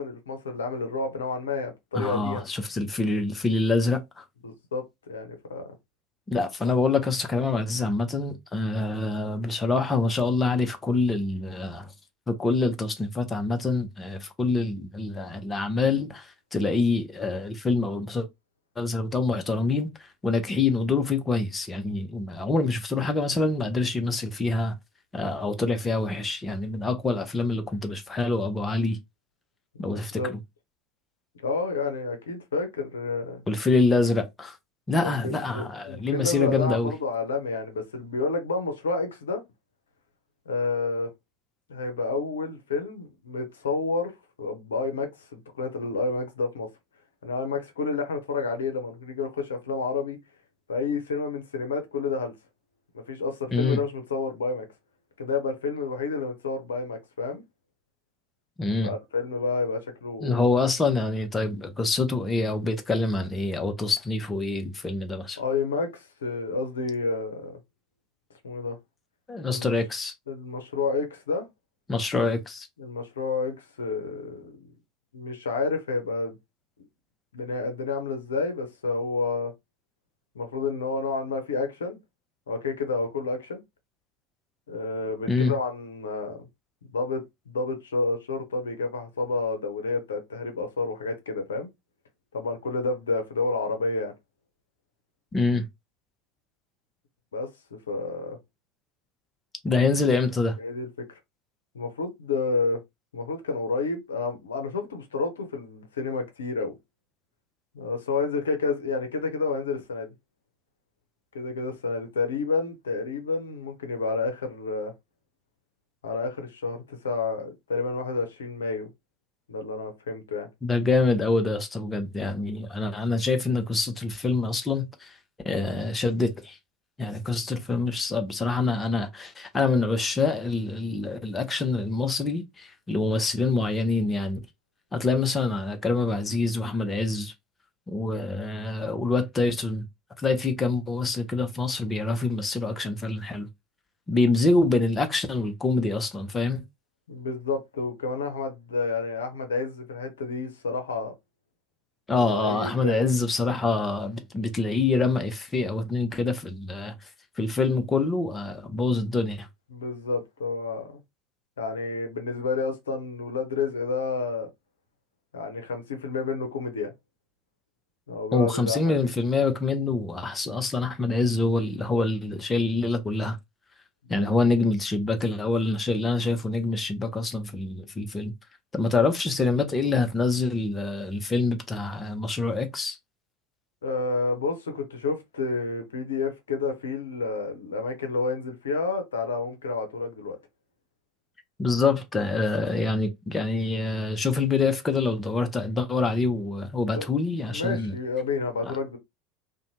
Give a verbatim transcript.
اللي في مصر اللي عامل الرعب نوعا ما بالطريقة دي اه يعني. شفت الفيل الفيل الازرق. بالظبط يعني ف لا فانا بقول لك اصلا كريم عبد العزيز عامه آه بصراحه ما شاء الله عليه في كل ال- في كل التصنيفات عامه آه في كل ال- ال- الاعمال تلاقيه آه الفيلم او المسلسل بتاعهم محترمين وناجحين ودوره فيه كويس يعني. عمري ما شفت له حاجه مثلا ما قدرش يمثل فيها آه او طلع فيها وحش يعني. من اقوى الافلام اللي كنت بشوفها له ابو علي لو بالظبط. تفتكروا، اه يعني اكيد فاكر آه، والفيل الازرق. لا الفيل لا ليه الفيل مسيره الازرق جامده ده قوي. برضه عالمي يعني. بس اللي بيقول لك بقى مشروع اكس ده آه هيبقى اول فيلم متصور باي ماكس، تقنية الاي ماكس ده في مصر. يعني اي ماكس كل اللي احنا بنتفرج عليه لما بنيجي نخش افلام عربي في اي سينما من السينمات كل ده هلس. مفيش اصلا الفيلم ده مش متصور باي ماكس. كده يبقى الفيلم الوحيد اللي متصور باي ماكس، فاهم؟ امم فالفيلم بقى يبقى شكله هو اصلا يعني طيب قصته ايه او بيتكلم عن ايه او تصنيفه ايه الفيلم ده مثلا؟ اي ماكس آه، قصدي آه، اسمه ايه ده؟ مستر اكس. المشروع اكس ده. مشروع اكس. المشروع اكس آه، مش عارف هيبقى الدنيا الدنيا عاملة ازاي، بس هو المفروض ان هو نوعا ما فيه اكشن. هو كده كده هو كله اكشن. آه، بيتكلم امم عن آه، ضابط ضابط ش- شرطة بيكافح عصابة دولية بتاعت تهريب آثار وحاجات كده، فاهم؟ طبعا كل ده في في دول عربية يعني. امم بس ف ده هينزل امتى ده؟ هي دي الفكرة. المفروض آه، المفروض كان قريب. انا انا شفت بوستراته في السينما كتير اوي. بس هو هينزل كده كده يعني كده كده هو هينزل السنة دي. كده كده السنة دي تقريبا تقريبا ممكن يبقى على آخر على آخر الشهر تسعة تقريبا واحد وعشرين مايو. ده اللي أنا فهمته يعني. ده جامد قوي ده يا اسطى بجد يعني. انا انا شايف ان قصة الفيلم اصلا آه، شدتني. يعني قصة الفيلم مش بصراحة أنا أنا أنا من عشاق ال ال الأكشن المصري لممثلين معينين يعني. هتلاقي مثلا على كريم عبد العزيز وأحمد عز و- والواد تايسون. هتلاقي في كام ممثل كده في مصر بيعرفوا يمثلوا أكشن فعلا حلو، بيمزجوا بين الأكشن والكوميدي أصلا، فاهم؟ بالظبط. وكمان أحمد يعني أحمد عز في الحتة دي الصراحة اه اه لعيب احمد يعني. عز بصراحة بت- بتلاقيه رمى افيه او اتنين كده في ال- في الفيلم كله آه، بوظ الدنيا. بالظبط. هو يعني بالنسبة لي أصلا ولاد رزق ده يعني خمسين في المية منه كوميدي يعني. هو بيقعد وخمسين في يضحك. المية منه أحس- اصلا احمد عز هو ال- هو اللي شايل الليلة كلها. يعني هو نجم الشباك الاول، اللي انا شايف اللي انا شايفه نجم الشباك اصلا في ال- في الفيلم. طب ما تعرفش السينمات ايه اللي هتنزل آه، الفيلم بتاع مشروع اكس؟ أه بص، كنت شفت بي دي اف كده فيه ال- الأماكن اللي هو ينزل فيها. تعالى ممكن أبعتهولك دلوقتي. بالظبط آه، يعني يعني آه، شوف البي دي اف كده لو دورت دور عليه و- طب وابعتهولي عشان. ماشي أمين، هبعتهولك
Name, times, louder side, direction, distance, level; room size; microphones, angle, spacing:
voice 1, 0.0-2.4 4.4-5.6 29.9-30.3 31.4-33.4 35.0-39.4 40.5-41.1 41.7-44.1 44.4-46.7 47.2-50.2 50.7-52.3 53.1-54.7 55.2-57.4 58.8-60.4 65.4-67.6 68.4-68.8 69.5-69.7 70.3-71.5 72.8-74.6 75.1-76.4 77.3-79.5 80.3-82.0 82.5-83.6 84.7-86.4 86.9-91.7 92.3-94.1 97.3-97.5 97.9-98.4 100.6-100.9 101.7-102.8 103.1-106.8 107.7-110.1 111.3-114.9 116.0-118.9 119.5-120.5 147.1-151.1 152.3-153.1 159.7-161.0 161.6-164.5 165.3-166.9 168.1-169.0 174.0-174.3 183.8-190.4 196.9-197.1 197.5-199.0, left 4 dB, 80° left, 0.6 m, -29 dB
voice 2, 1.9-4.2 6.3-11.9 12.3-18.3 18.8-24.7 25.1-29.0 29.8-30.4 33.5-34.6 34.9-36.9 53.5-53.8 58.6-58.9 60.2-65.4 69.3-70.1 71.9-72.7 85.3-85.5 95.3-95.7 99.6-100.6 120.6-125.1 125.4-126.6 127.0-134.4 134.9-137.3 137.9-139.9 140.2-143.5 144.1-146.6 152.1-157.1 157.4-159.5 168.3-173.4 174.1-178.3 178.7-183.0 191.6-197.9, left 3 dB, 20° left, 0.6 m, -26 dB
2.6 x 2.2 x 2.8 m
hypercardioid pair, 80°, 0 cm